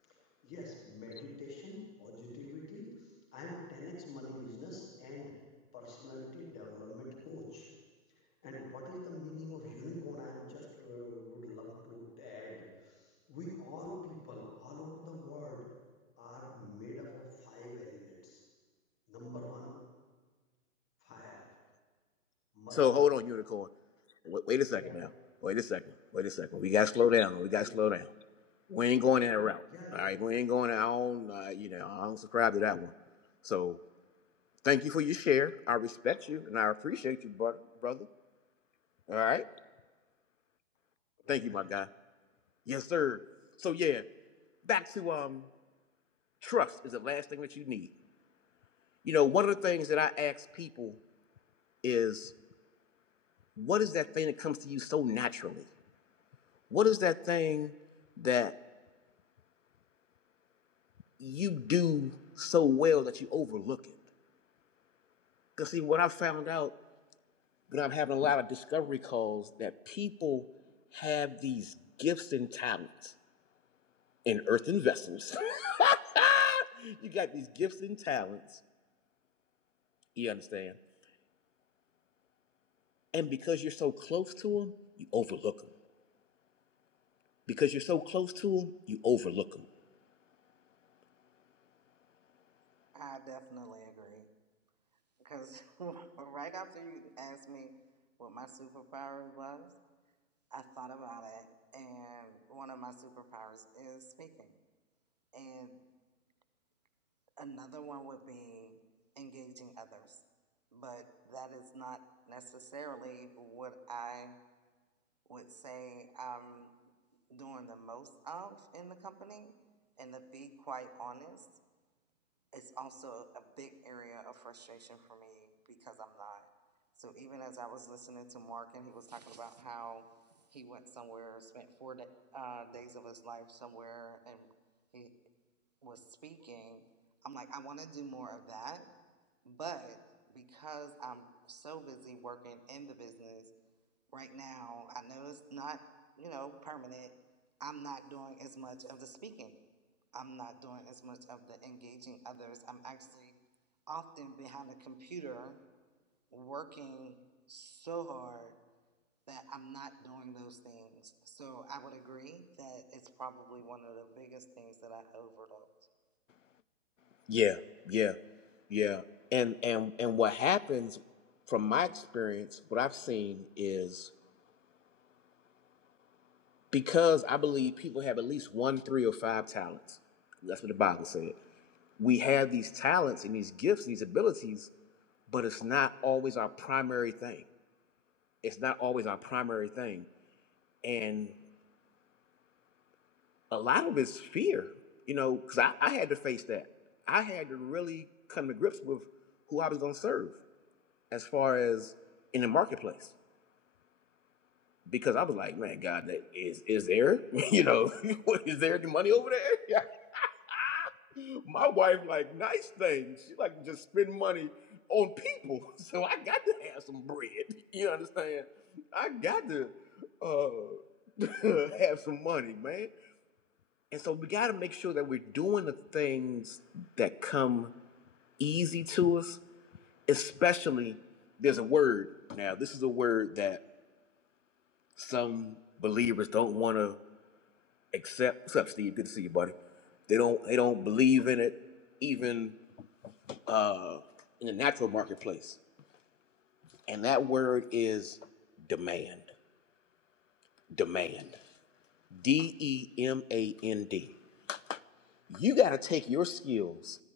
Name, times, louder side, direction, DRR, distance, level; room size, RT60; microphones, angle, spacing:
voice 1, 0.0-5.3 5.7-7.7 8.1-15.6 16.2-18.4 19.1-19.7 21.0-21.5 22.5-23.1 24.6-25.0 27.5-27.7 29.7-30.1 36.1-36.2 41.2-41.5, left 2 dB, 5° left, -2 dB, 0.8 m, -47 dB
voice 2, 22.8-23.7 24.2-25.1 25.4-25.8 26.1-28.0 28.7-29.6 29.9-32.9 33.4-33.8 34.6-38.1 39.1-39.4 41.3-41.9 42.7-43.2 43.6-44.0 44.7-45.5 46.4-47.9 49.0-51.0 51.8-52.3 53.6-55.7 56.7-57.7 58.2-58.5 61.2-63.8 65.6-66.7 67.7-70.4 70.9-71.7 72.0-73.1 74.3-78.4 80.2-80.7 83.1-84.7 85.1-85.5 87.5-89.7 167.3-167.6 167.9-168.2 168.7-169.0 169.3-171.0 171.5-174.1 176.7-179.8 180.4-181.3 182.0-184.7 185.3-187.4 188.4-190.0 190.8-191.3 193.5-194.7 195.1-196.6 197.1-199.0 199.5-200.3 201.1-201.9 202.3-203.1 204.9-209.9 210.1-214.5 214.9-217.5 217.7-218.5 218.7-219.7 220.0-220.8 221.2-222.9 223.9-227.7 228.4-229.4 230.1-231.0 231.4-233.6 235.0-237.0 237.9-239.5 240.1-241.5 242.0-242.5 243.3-244.0 244.4-245.6 246.9-248.2 248.7-249.2 250.8-251.4 252.1-254.1 254.5-254.8 255.3-257.0, left 8 dB, 65° left, 19 dB, 0.6 m, -31 dB
voice 3, 92.9-94.3 95.2-97.7 98.2-99.7 100.5-101.5 101.7-104.5 105.3-105.8 107.4-108.8 109.2-110.2 110.7-112.0 112.3-114.4 115.3-116.7 117.3-119.5 120.0-121.5 122.5-126.5 127.0-130.0 130.3-134.5 134.9-135.1 135.8-136.8 137.2-138.9 139.4-140.0 140.3-143.5 144.1-145.8 146.2-147.1 147.6-149.5 150.1-153.4 153.9-155.6 156.3-157.2 157.5-158.5 159.3-165.7, right 5 dB, 30° right, 13 dB, 1.0 m, -47 dB
23.5 x 13.5 x 9.9 m, 1.4 s
hypercardioid pair, 180°, 40 cm